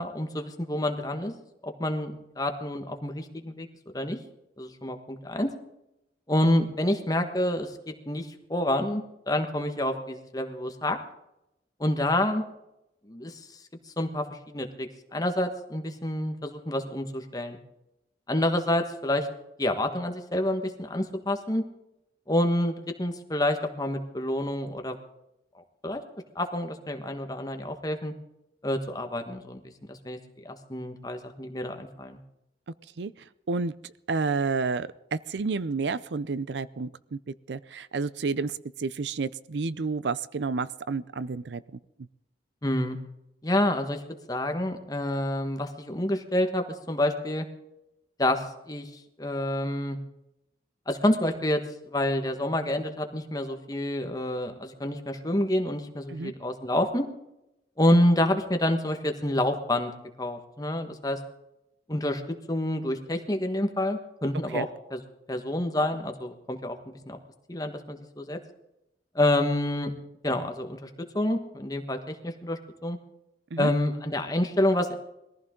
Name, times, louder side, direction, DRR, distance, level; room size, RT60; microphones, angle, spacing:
voice 1, 0.0-1.3 1.6-3.7 3.9-4.2 4.6-5.5 6.3-11.0 11.8-12.4 13.1-13.4 14.0-17.6 18.3-19.3 19.6-21.6 22.3-24.9 25.8-26.0 26.3-28.1 28.6-29.6 29.9-32.2 42.6-43.0 43.4-44.0 44.3-47.4 48.2-48.9 49.2-50.0 50.9-51.6 51.9-57.1 57.8-59.9 60.2-61.2 61.9-65.0 65.3-66.8 67.1-67.2 67.5-68.4 69.1-69.9 70.2-73.0 73.6-75.0, left 1 dB, 20° left, 6 dB, 1.4 m, -28 dB
voice 2, 33.0-37.2 37.5-41.8 56.1-56.3 64.5-64.7 73.5-73.7, right 4 dB, 80° right, 17 dB, 0.5 m, -30 dB
21.5 x 14.5 x 3.8 m, 0.88 s
head